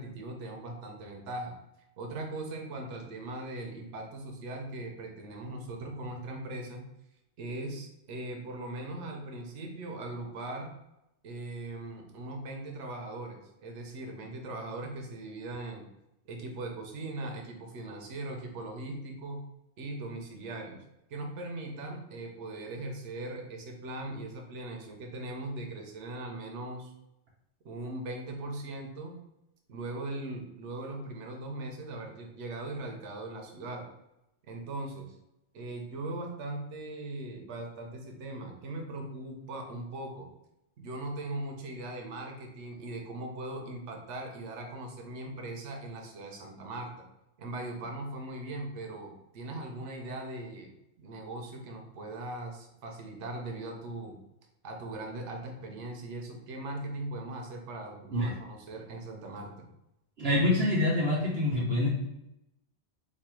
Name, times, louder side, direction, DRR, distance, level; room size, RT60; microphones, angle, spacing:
voice 1, 0.0-1.5 2.0-6.8 7.4-10.7 11.2-15.9 16.3-19.5 19.8-20.8 21.1-26.9 27.6-29.2 29.7-33.9 34.5-35.2 35.5-40.3 40.8-46.9 47.4-50.7 51.0-54.2 54.6-59.7, right 2 dB, 90° right, 2 dB, 1.0 m, -39 dB
voice 2, 60.2-61.9, left 1 dB, 65° right, -4 dB, 0.9 m, -26 dB
3.1 x 2.2 x 4.3 m, 0.87 s
omnidirectional pair, 1.2 m